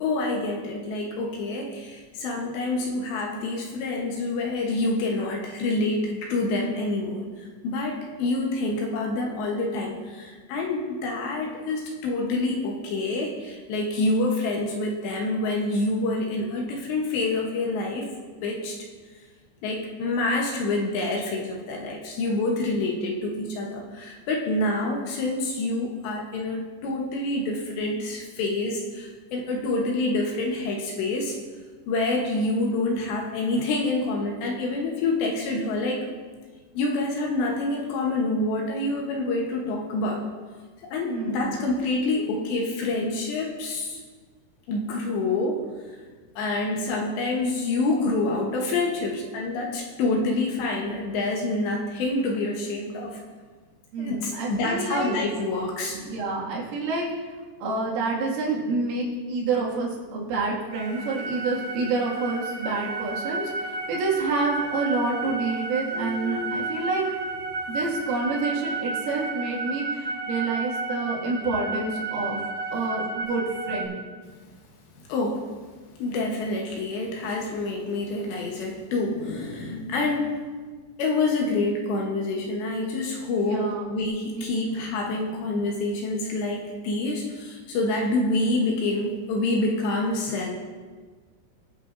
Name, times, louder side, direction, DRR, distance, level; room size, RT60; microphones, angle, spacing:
voice 1, 0.0-18.1 18.4-18.8 19.6-31.4 31.9-36.1 36.7-40.2 40.9-44.0 44.7-46.0 46.4-53.2 54.0-56.0 65.9-66.8 75.1-75.4 76.0-80.3 81.0-90.5, left 2 dB, 75° left, 0 dB, 2.9 m, -27 dB
voice 2, 41.0-41.5 53.9-55.1 55.9-57.1 57.6-67.1 67.7-72.4 72.7-74.0 83.4-83.9 84.3-84.8, right 3 dB, 85° right, -5 dB, 4.6 m, -28 dB
sound 1, 60.7-73.9, right 3 dB, 60° right, 3.2 m, -32 dB
19.5 x 8.2 x 2.5 m, 1.4 s
omnidirectional pair, 5.7 m